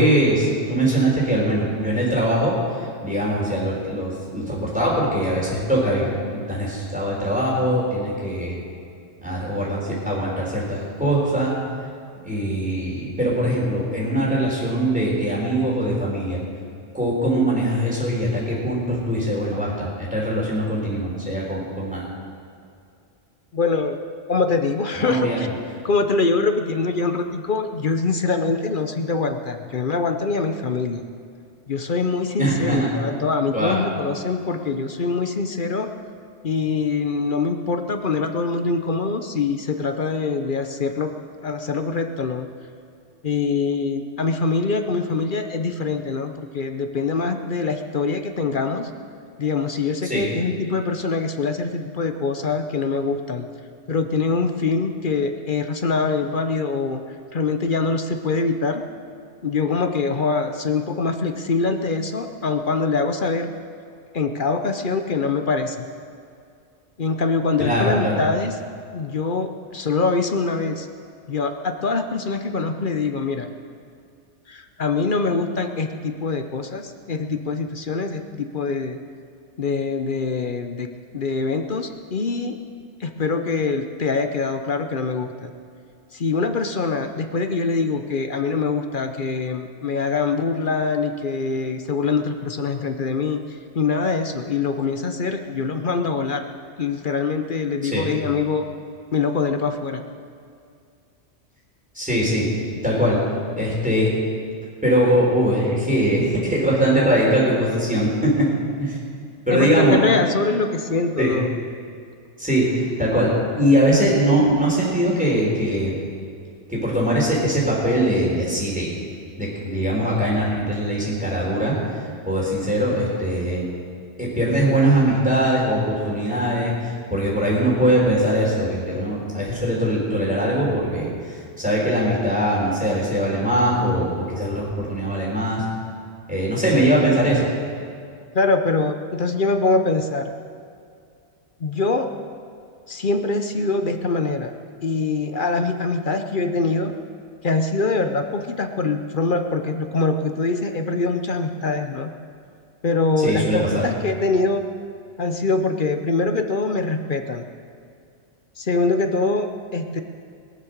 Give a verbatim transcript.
Tú mencionaste que al menos yo en el trabajo, digamos, o sea, lo, los, lo soportaba porque a veces toca, digamos, estás necesitado de trabajo, tienes que aguardar cier- aguantar ciertas cosas, y, pero por ejemplo, en una relación de, de amigos o de familia, ¿cómo, cómo manejas eso y hasta qué punto tú dices, bueno, basta, esta relación no continúa, sea con, con nada? Bueno, como te digo, No, ya, como te lo llevo repitiendo ya un ratico, yo sinceramente no soy de aguantar. Yo no me aguanto ni a mi familia. Yo soy muy sincero. A, to- a mí todos me wow, conocen porque yo soy muy sincero y no me importa poner a todo el mundo incómodo si se trata de, de hacerlo, hacer lo correcto, ¿no? Y a mi familia, con mi familia es diferente, ¿no? Porque depende más de la historia que tengamos. Digamos, si yo sé que es el tipo de sí, persona que suele hacer este tipo de cosas que no me gustan, pero tienen un fin que es razonable, es válido o realmente ya no se puede evitar, yo como que joa, soy un poco más flexible ante eso, aun cuando le hago saber en cada ocasión que no me parece. Y en cambio, cuando es con claro, claro. amistades, yo solo lo aviso una vez. Yo a todas las personas que conozco le digo, mira, a mí no me gustan este tipo de cosas, este tipo de situaciones, este tipo de, de, de, de- de eventos y espero que te haya quedado claro que no me gustan. Si una persona, después de que yo le digo que a mí no me gusta que me hagan burla, ni que se burlen de otras personas enfrente de mí, ni nada de eso, y lo comienza a hacer, yo los mando a volar. Literalmente les digo, hey Sí, amigo, mi loco, dele para afuera. sí, sí, tal cual. Este, pero, uy, sí, es bastante radical tu posición. Es Pero bastante real digamos, sobre lo que siento, ¿no? sí, sí, tal cual. Y a veces no, no has sentido que, que, que por tomar ese, ese papel de, de así, de, de, digamos, acá en Argentina le dicen cara dura o de sincero, este, eh, pierdes buenas amistades o oportunidades, porque por ahí uno puede pensar eso, ¿viste? Uno a veces suele tol- tolerar algo porque sabe que la amistad, no sé, a veces vale más o, o quizás la oportunidad vale más. Eh, no sé, me lleva a pensar eso. Claro, pero entonces yo me pongo a pensar, yo siempre he sido de esta manera y a las ami- amistades que yo he tenido, que han sido de verdad poquitas por el forma, porque como lo que tú dices, he perdido muchas amistades, ¿no? Pero Sí, las suele poquitas que he pasar. tenido han sido porque primero que todo me respetan, segundo que todo, este,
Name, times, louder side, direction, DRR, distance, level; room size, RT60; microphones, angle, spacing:
voice 1, 0.0-2.5 3.0-8.6 9.2-11.5 12.2-16.4 16.9-22.0 25.0-25.5 32.4-32.9 33.5-33.8 50.0-50.3 67.6-68.2 97.9-98.1 101.9-102.5 102.8-103.2 103.6-104.1 104.8-108.5 108.8-108.9 109.5-110.0 111.2-111.4 112.4-113.3 113.6-115.9 116.7-118.9 119.4-121.7 122.3-123.7 124.2-135.6 136.3-137.5 153.2-153.9, right 1 dB, 5° right, -5 dB, 4.2 m, -21 dB
voice 2, 23.5-24.0 24.3-25.5 25.8-31.1 31.7-35.9 36.4-41.1 41.4-42.5 43.2-48.9 49.4-53.5 53.9-57.0 57.3-58.8 59.4-63.5 64.1-65.8 67.0-68.6 68.9-70.9 71.3-73.5 74.5-79.0 79.6-80.9 81.1-82.6 83.0-85.5 86.1-96.4 96.8-98.7 99.1-100.0 109.5-111.5 138.3-140.3 141.6-142.1 142.9-144.5 144.8-146.9 147.4-152.1 152.8-154.6 155.2-157.5 158.6-160.0, left 4 dB, 50° left, 7 dB, 0.8 m, -23 dB
21.5 x 7.3 x 6.6 m, 2.3 s
omnidirectional pair, 1.3 m